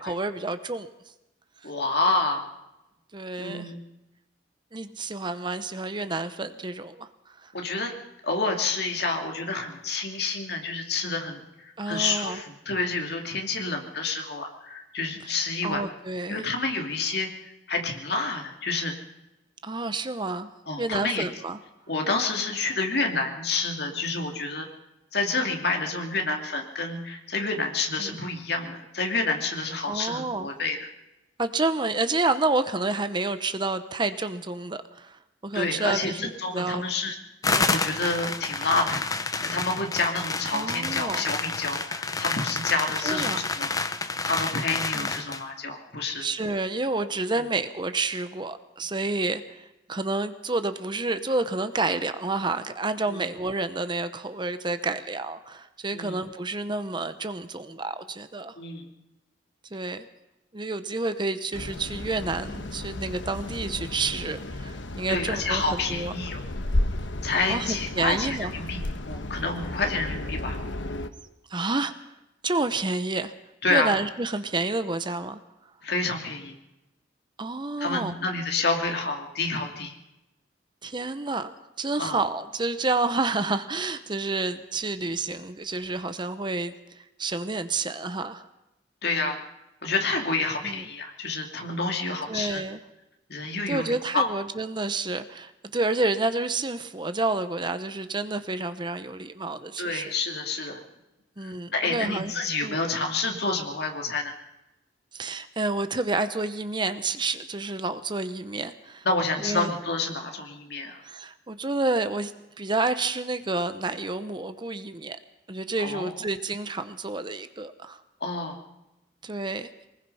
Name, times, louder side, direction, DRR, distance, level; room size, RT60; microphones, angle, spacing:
voice 1, 0.0-0.9 1.6-1.7 3.1-3.7 4.7-7.1 7.4-7.5 11.8-12.4 15.6-16.5 19.6-20.5 20.8-21.6 28.0-28.2 29.9-30.5 31.4-36.8 37.5-37.8 40.5-41.3 43.0-43.4 44.9-45.1 46.2-58.5 59.7-60.1 60.5-66.1 67.5-68.5 71.5-71.9 72.4-73.3 73.7-75.4 77.4-78.1 80.8-81.5 81.8-88.5 90.6-90.8 92.3-92.8 93.4-100.1 101.4-102.3 102.6-102.8 105.1-109.1 109.4-109.7 111.0-115.2 115.5-118.0 119.2-119.7, right 3 dB, 25° right, 11 dB, 0.8 m, -29 dB
voice 2, 1.6-2.5 3.4-3.8 7.5-7.9 8.2-15.8 16.3-18.9 20.7-21.3 21.9-24.7 25.1-30.9 35.5-37.1 37.7-43.7 44.2-46.3 53.1-53.2 55.9-56.2 58.6-58.9 65.1-66.4 67.2-70.6 73.6-73.9 75.8-76.6 77.8-80.0 82.0-82.2 89.0-89.4 89.8-92.6 93.3-94.3 99.8-100.8 101.4-104.3 109.0-111.0 115.8-116.1 118.2-118.6, left 3 dB, 60° left, 3 dB, 2.8 m, -28 dB
sound 1, 37.4-45.4, left 3 dB, 20° left, 0.9 m, -29 dB
sound 2, 61.5-71.1, left 1 dB, 90° left, 1.3 m, -33 dB
23.5 x 20.0 x 5.6 m, 0.95 s
head